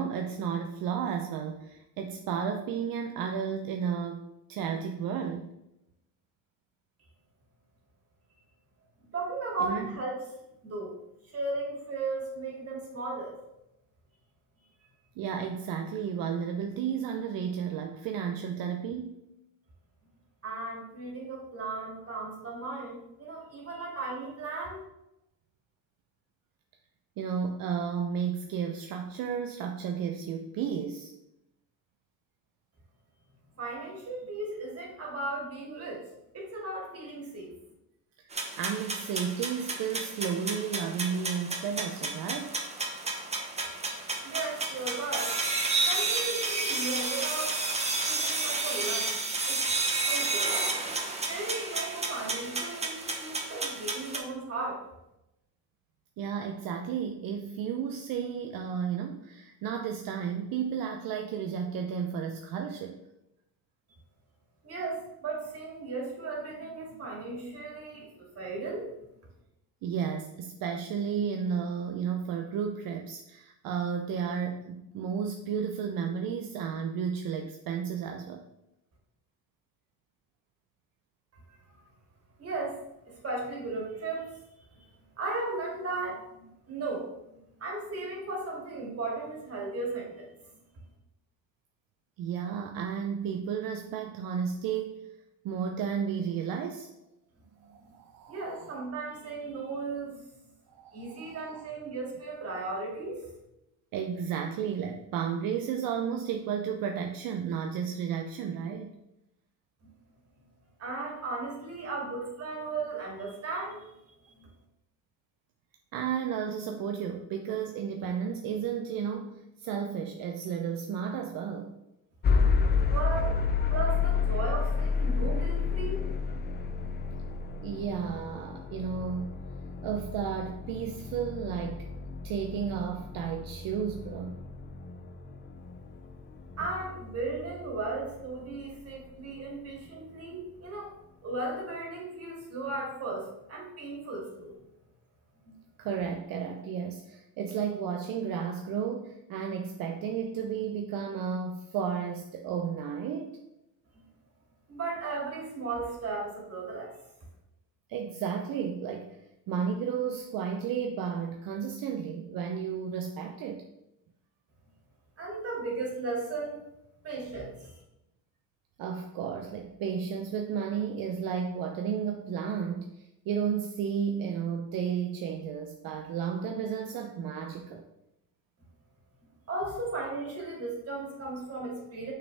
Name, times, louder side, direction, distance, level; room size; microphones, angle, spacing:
voice 1, 0.0-5.5 9.6-9.9 15.2-19.3 27.2-31.1 38.2-42.6 56.2-63.0 69.8-78.4 92.2-95.1 95.4-96.9 97.6-98.8 100.8-101.6 103.9-108.9 115.9-121.8 127.6-129.4 129.8-131.9 132.2-134.4 145.8-153.4 157.9-159.2 159.5-163.7 168.8-177.8, right 7 dB, 75° right, 0.7 m, -33 dB
voice 2, 9.1-10.2 10.6-10.9 11.3-13.3 20.4-24.8 33.6-36.0 36.3-37.5 44.2-45.3 45.8-47.6 48.0-49.1 49.5-49.6 50.1-50.6 51.3-54.8 64.6-68.9 81.3-81.6 82.4-82.8 83.1-84.3 84.7-84.9 85.2-87.1 87.6-90.3 97.8-97.9 98.3-100.2 100.9-103.2 110.8-113.9 114.2-114.5 122.9-123.4 123.7-126.0 136.6-140.9 141.2-144.5 145.4-145.5 154.7-156.9 165.2-166.6 167.0-167.7 179.5-182.1, right 3 dB, 45° right, 2.5 m, -36 dB
sound 1, 38.3-54.2, right 3 dB, 20° right, 1.0 m, -31 dB
Wrap it up (Break point only), 122.2-138.2, left 5 dB, 30° left, 0.5 m, -30 dB
6.8 x 5.8 x 3.4 m
cardioid pair, 135°, 35 cm